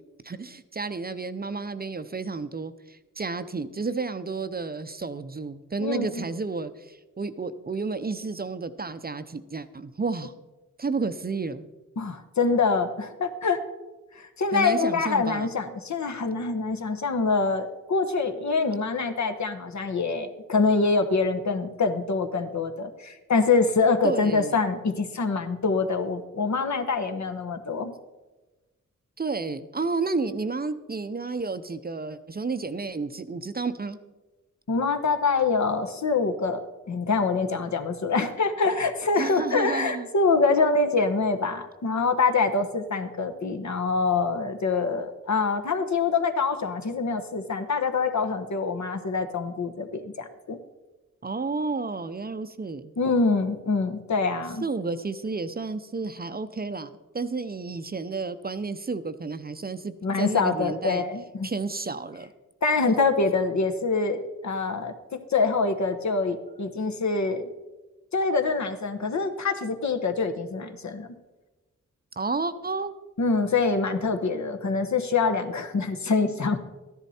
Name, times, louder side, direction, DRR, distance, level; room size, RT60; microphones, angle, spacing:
voice 1, 0.2-10.3 10.8-11.7 14.5-15.5 24.0-24.6 29.2-34.0 39.2-40.1 51.2-52.9 54.6-56.9 57.1-61.0 61.4-62.3 72.2-72.9, right 4 dB, 30° right, 12 dB, 0.6 m, -31 dB
voice 2, 5.8-6.2 12.0-13.6 14.2-27.9 34.7-50.6 53.0-54.7 60.0-61.5 62.6-67.5 68.1-71.1 73.2-76.6, left 4 dB, 60° left, 7 dB, 1.1 m, -25 dB
13.0 x 10.5 x 4.2 m, 1.1 s
wide cardioid pair, 85°, 32 cm